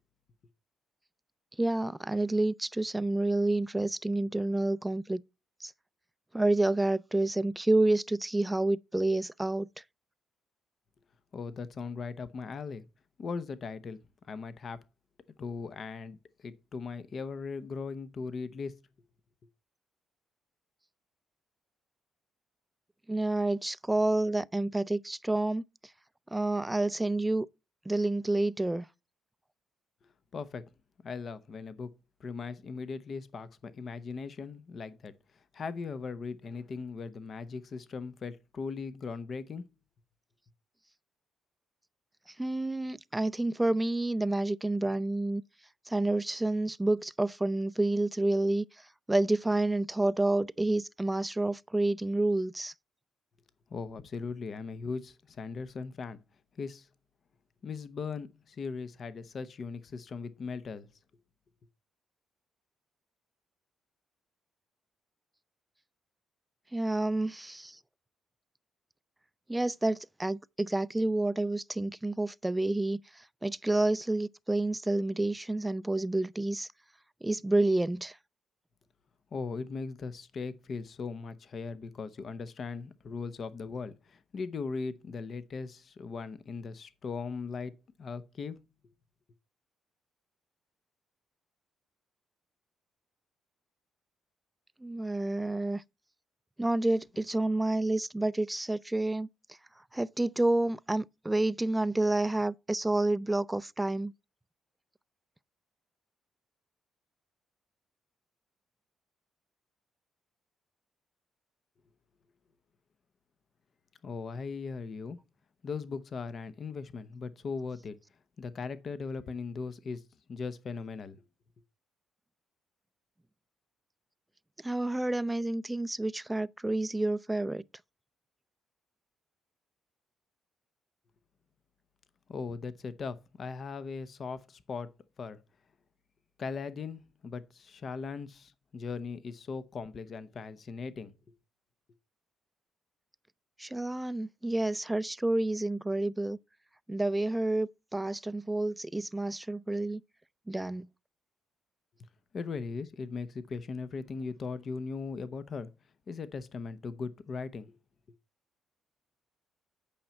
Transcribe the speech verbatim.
Yeah, and it leads to some really interesting internal conflicts for the characters. I'm curious to see how it plays out. Oh, that sounds right up my alley. What's the title? I might have to add it to my ever growing to read list. Yeah, it's called The Empathic Storm. Uh, I'll send you the link later. Perfect. I love when a book premise immediately sparks my imagination like that. Have you ever read anything where the magic system felt truly groundbreaking? Hmm, I think for me, the Magic and Brandon Sanderson's books often feels really well defined and thought out. He's a master of creating rules. Oh, absolutely. I'm a huge Sanderson fan. His Miss Byrne series had a such unique system with metals. Um, yes, that's ex- exactly what I was thinking of. The way he meticulously explains the limitations and possibilities is brilliant. Oh, it makes the stake feel so much higher because you understand rules of the world. Did you read the latest one in the Stormlight uh, Cave? Uh, Not yet, it's on my list, but it's such a hefty tome. I'm waiting until I have a solid block of time. Oh, I hear you. Those books are an investment, but so worth it. The character development in those is just phenomenal. I've heard amazing things. Which character is your favorite? Oh, that's a tough. I have a soft spot for Kaladin, but Shalan's journey is so complex and fascinating. Shalan. Yes, her story is incredible. The way her past unfolds is masterfully done. It really is. It makes you question everything you thought you knew about her. It's a testament to good writing.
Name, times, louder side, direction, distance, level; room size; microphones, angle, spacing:
voice 1, 1.6-5.2 5.6-5.7 6.3-9.7 23.1-25.6 26.3-27.5 27.9-28.9 42.4-45.4 45.9-48.6 49.1-52.7 66.7-67.8 69.5-76.7 77.2-78.2 94.8-95.8 96.6-99.3 99.9-104.1 124.6-127.6 143.6-146.4 146.9-150.0 150.5-150.9, right 2 dB, 10° right, 0.4 m, -29 dB
voice 2, 11.3-12.8 13.2-14.0 14.3-14.8 15.4-18.8 30.3-30.7 31.0-31.9 32.2-39.6 53.7-56.2 56.6-56.9 57.6-60.9 79.3-87.7 88.0-88.6 114.0-115.2 115.6-118.0 118.4-120.0 120.3-121.2 132.3-134.9 135.2-135.4 136.4-141.1 152.0-152.1 152.3-155.7 156.1-157.7, left 4 dB, 50° left, 0.8 m, -39 dB
8.7 x 5.8 x 4.3 m
cardioid pair, 90°, 0 cm